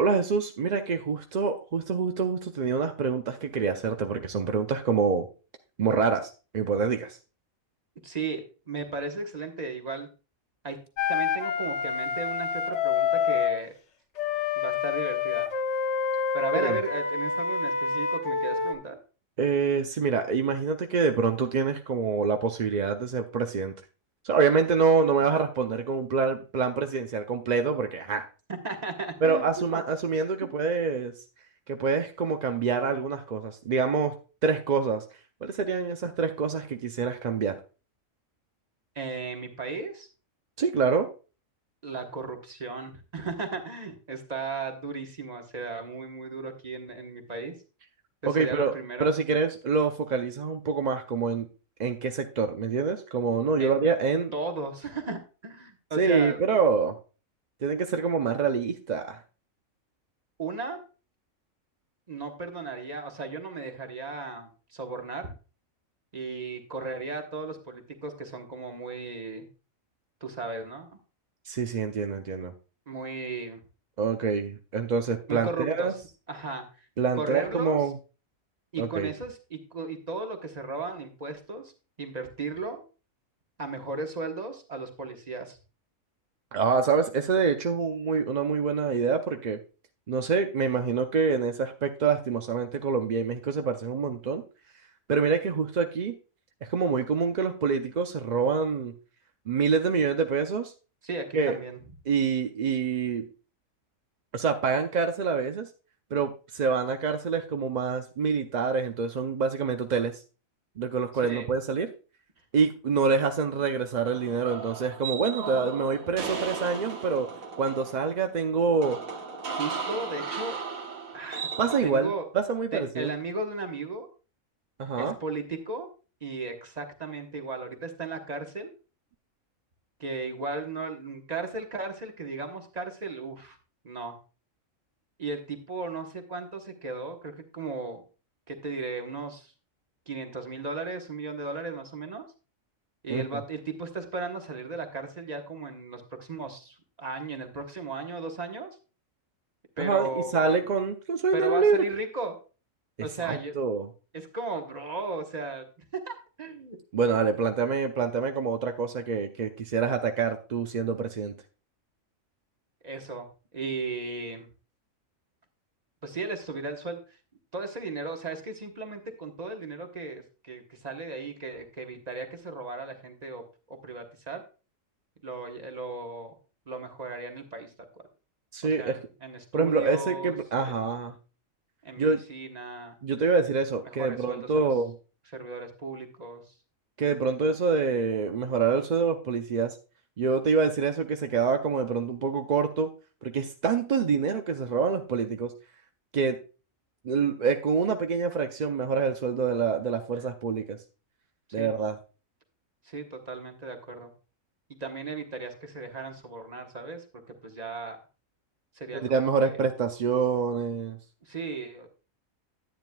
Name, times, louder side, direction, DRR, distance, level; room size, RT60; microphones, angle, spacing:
voice 1, 0.0-5.3 5.8-7.2 16.5-16.8 19.4-23.7 24.2-28.3 29.2-31.1 31.7-34.1 34.4-35.0 35.4-37.6 40.6-41.1 48.3-48.7 49.0-51.5 51.8-54.3 56.0-57.0 57.6-59.2 71.5-72.5 74.0-75.9 77.0-77.9 78.8-79.1 86.5-89.6 90.1-94.4 95.1-96.2 96.6-98.9 99.5-100.7 101.3-101.6 102.1-103.3 104.3-105.7 106.1-110.2 110.8-111.9 112.5-117.3 117.6-119.0 121.6-123.1 124.8-125.1 143.1-143.2 149.8-151.8 153.2-153.9 156.9-161.3 178.5-179.0 179.5-181.1 182.0-182.2 183.0-184.9 187.0-189.8 190.2-192.9 193.2-195.5 196.1-196.4 197.0-200.8 201.5-202.0 208.9-211.0, right 5 dB, 50° right, 6 dB, 0.5 m, -26 dB
voice 2, 8.0-10.1 10.6-10.8 11.1-13.7 14.6-15.5 16.1-19.0 28.6-29.8 38.9-40.1 41.8-47.5 48.2-49.1 53.6-53.8 54.3-56.4 60.4-60.8 62.1-65.3 66.1-69.5 70.2-71.0 72.9-73.6 75.3-76.0 76.3-76.8 77.2-77.8 78.7-81.7 82.0-82.8 83.6-85.6 101.0-101.8 111.2-111.5 119.4-120.6 121.1-121.5 121.8-122.3 122.7-124.1 125.0-125.9 126.2-128.7 130.0-133.6 133.8-134.1 135.2-138.0 138.5-139.5 140.1-142.2 143.0-148.8 149.8-150.7 151.3-152.4 153.0-153.5 154.1-155.7 155.9-156.8 162.8-163.3 163.5-164.5 166.0-167.0 167.5-173.4 173.7-174.4 175.2-176.4 176.7-177.7 178.6-180.3 180.7-181.1 181.8-183.0 183.8-184.7 185.3-186.5 201.5-201.7 202.8-204.1 204.7-208.0 208.7-209.6 211.2-211.9, right 3 dB, 30° right, 4 dB, 1.2 m, -36 dB
Wind instrument woodwind instrument, 11.0-13.6 14.2-18.7, left 6 dB, 60° left, 1.1 m, -27 dB
sound 1, 114.1-121.8, right 5 dB, 80° right, 1.6 m, -36 dB
10.5 x 9.1 x 2.3 m, 0.34 s
omnidirectional pair, 1.4 m